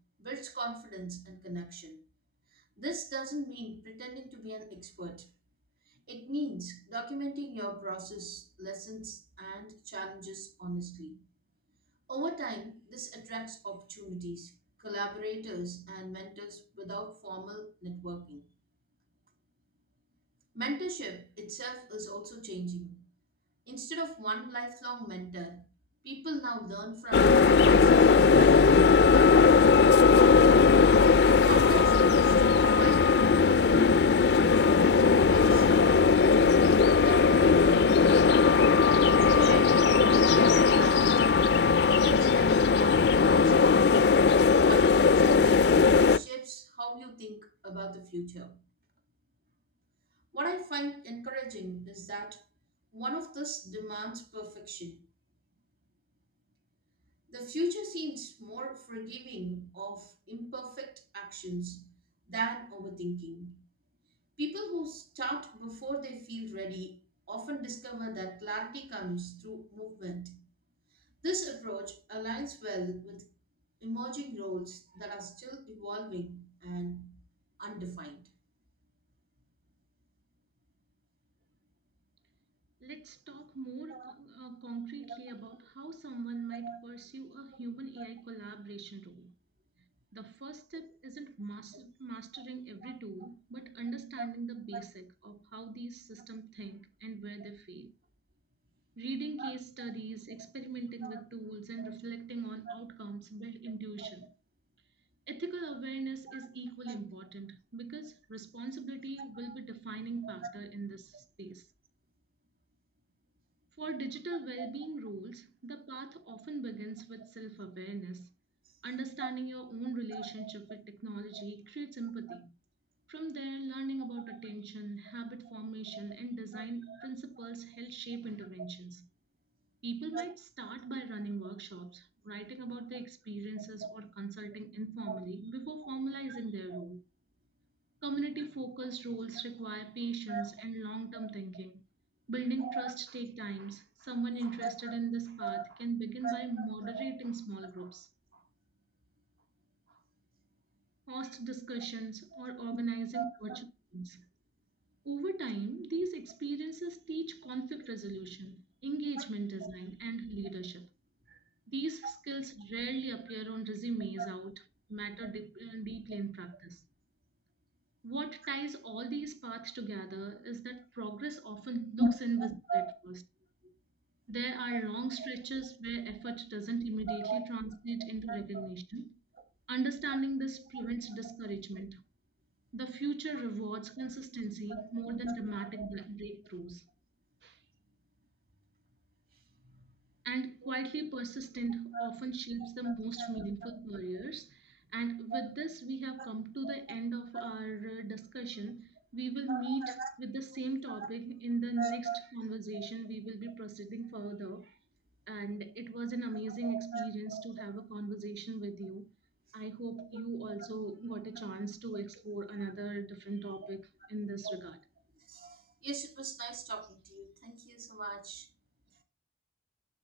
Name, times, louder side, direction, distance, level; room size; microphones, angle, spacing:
voice 1, 0.0-2.0 2.8-5.3 6.1-11.2 12.1-14.5 14.8-18.4 20.5-23.1 23.7-25.7 26.0-29.7 31.3-36.7 36.9-38.1 39.3-41.3 41.9-44.0 44.6-48.6 50.3-52.4 52.9-55.0 57.3-61.9 62.3-63.6 64.4-67.0 67.3-70.5 71.2-73.2 73.8-77.2 77.6-78.3 83.9-84.1 85.1-85.2 86.6-86.8 87.9-88.1 92.4-92.5 92.8-93.0 94.2-94.3 94.7-94.8 99.4-99.5 101.0-101.2 101.8-101.9 102.7-102.8 104.0-104.1 106.3-106.5 106.9-107.0 109.4-109.5 110.2-110.5 114.6-114.7 119.2-119.3 120.1-120.5 121.3-121.4 124.3-124.4 126.5-127.1 130.1-130.3 133.8-133.9 135.1-135.2 136.3-136.4 136.7-136.8 140.3-140.5 142.6-142.9 144.6-145.0 145.4-145.6 146.2-147.2 152.3-152.4 152.7-152.8 153.1-153.6 159.2-159.3 159.6-159.7 161.3-161.4 162.0-162.1 164.2-164.3 172.0-172.9 175.2-175.3 177.1-177.4 178.3-178.7 184.7-184.8 185.3-185.4 185.7-185.9 190.6-190.7 191.9-192.1 192.6-193.7 195.3-195.5 196.2-196.3 196.6-196.7 197.3-197.5 199.5-200.1 200.9-201.0 201.8-202.2 202.7-202.9 206.5-207.4 210.1-210.2 210.5-210.6 211.3-211.4 214.4-214.6 215.3-218.5, right 2 dB, 55° right, 2.0 m, -39 dB
sound 1, 27.1-46.2, left 5 dB, 70° left, 0.4 m, -20 dB
voice 2, 82.8-89.3 90.1-97.9 99.0-104.3 105.3-111.1 111.4-111.6 113.8-118.3 118.8-122.5 123.1-129.0 129.8-137.0 138.0-141.8 142.3-148.1 148.3-148.4 151.1-153.6 153.9-154.2 155.0-160.9 161.7-164.5 164.9-166.8 168.0-172.8 174.3-179.2 179.7-182.0 182.7-186.8 187.4-187.6 190.2-204.8 205.3-209.1 209.5-213.8 214.1-214.7, right 3 dB, 75° right, 1.2 m, -40 dB
11.5 x 3.9 x 6.9 m
head